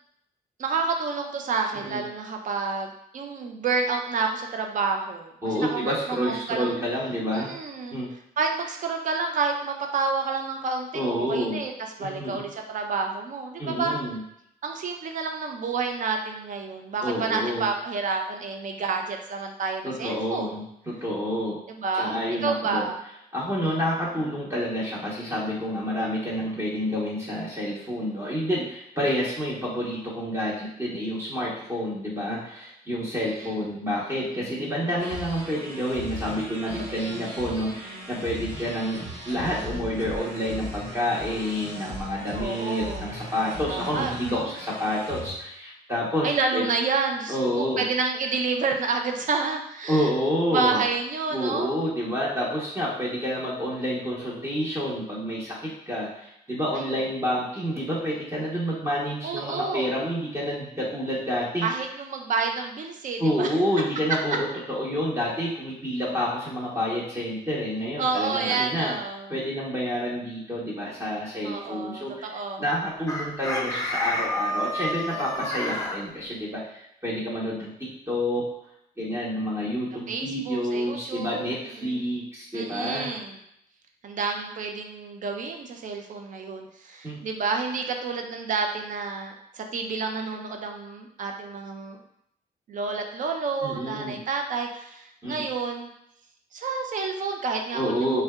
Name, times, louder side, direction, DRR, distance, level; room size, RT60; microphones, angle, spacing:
voice 1, 0.6-6.8 7.3-8.0 8.4-11.7 12.0-14.0 14.6-20.6 21.7-23.0 33.2-33.6 34.3-34.5 36.8-37.2 37.7-38.1 42.3-43.1 43.6-44.5 46.2-50.1 50.5-51.7 56.7-57.0 59.2-59.9 61.6-63.5 68.0-69.3 71.4-72.7 75.1-75.2 80.1-81.5 81.8-82.1 82.5-83.4 84.0-92.0 92.7-95.9 96.5-98.2, right 4 dB, 50° right, 4 dB, 0.4 m, -29 dB
voice 2, 5.4-7.5 7.9-8.1 10.9-11.6 12.0-12.4 13.6-14.2 17.0-17.7 19.8-21.6 21.9-22.9 23.3-39.0 39.2-46.6 47.3-47.8 49.9-50.8 51.3-61.7 63.2-69.0 69.3-78.5 79.0-83.1 87.0-87.2 93.6-94.2 95.2-95.4 97.7-98.2, equal, 15° right, -7 dB, 0.8 m, -29 dB
sound 1, 35.0-45.3, equal, 80° right, 1.0 m, -38 dB
Chicken rooster, 73.1-76.0, left 1 dB, 20° left, 0.6 m, -29 dB
2.6 x 2.2 x 2.2 m, 0.77 s
supercardioid pair, 55°, 17 cm